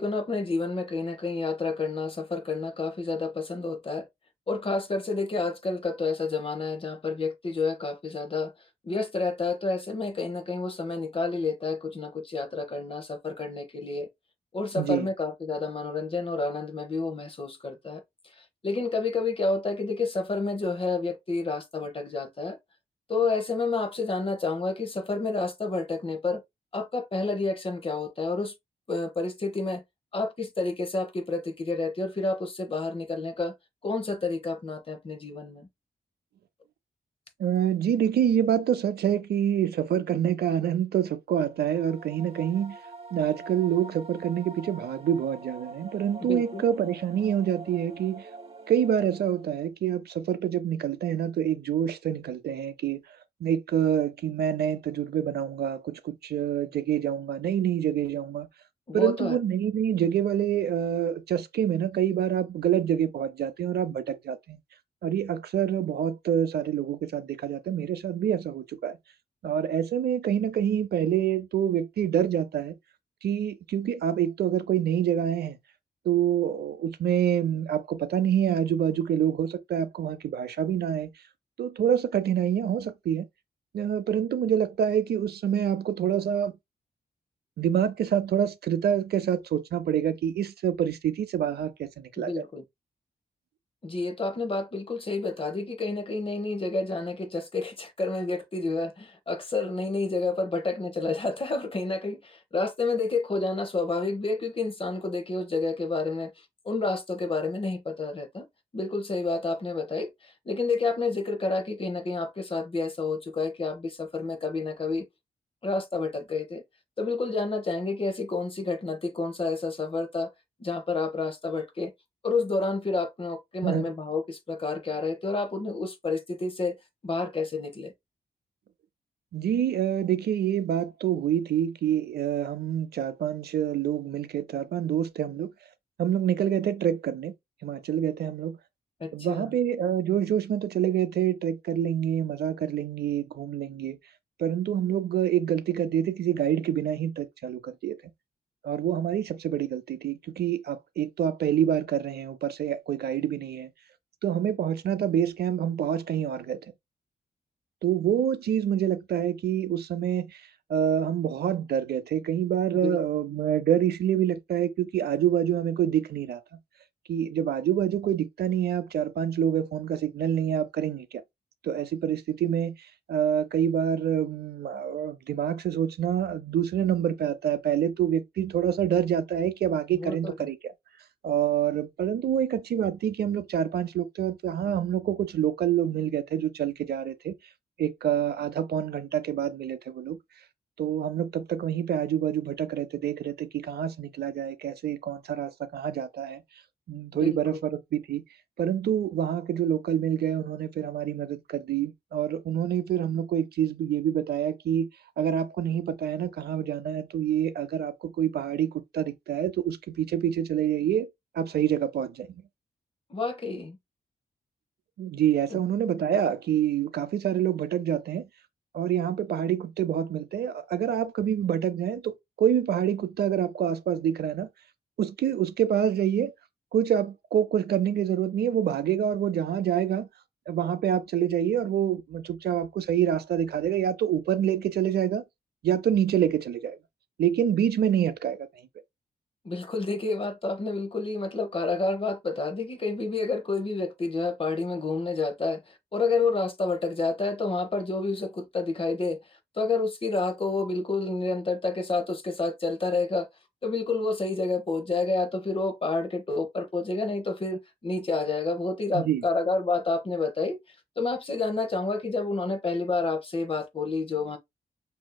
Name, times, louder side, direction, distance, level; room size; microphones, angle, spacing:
voice 1, 0.0-4.1 4.5-8.5 8.8-14.1 14.5-18.0 18.4-22.6 23.1-26.4 26.7-28.5 28.9-29.8 30.1-33.5 33.8-35.7 46.2-46.6 58.9-59.4 92.2-92.6 93.8-106.3 106.6-108.4 108.7-115.1 115.6-116.6 117.0-120.3 120.6-121.9 122.2-126.8 127.0-127.9 139.0-139.5 162.7-163.2 179.9-180.5 197.2-197.6 213.1-213.8 215.5-215.6 239.4-249.2 249.6-253.3 253.6-260.6 261.0-264.4, left 3 dB, 35° left, 1.0 m, -29 dB
voice 2, 14.8-15.1 37.4-42.8 43.1-48.3 48.7-53.0 53.4-58.5 58.9-64.6 65.0-69.0 69.4-72.7 73.2-75.6 76.0-81.1 81.6-83.3 83.7-86.5 87.6-92.4 123.6-123.9 129.3-135.5 136.0-137.3 137.6-138.6 139.1-144.0 144.4-148.0 148.6-153.7 154.2-156.6 157.8-160.4 160.7-166.4 167.1-171.1 171.6-172.8 173.1-180.7 181.2-187.3 187.8-190.2 190.8-196.4 196.9-198.2 198.6-204.9 205.2-211.1 211.3-212.3 215.0-218.3 218.7-224.5 225.0-226.3 226.7-230.1 230.5-235.2 235.6-236.8 237.2-238.5 258.9-259.2, right 10 dB, 85° right, 0.6 m, -27 dB
sound 1, 41.5-49.7, right 3 dB, 35° right, 0.9 m, -45 dB
6.1 x 2.8 x 2.2 m
cardioid pair, 95°, 16 cm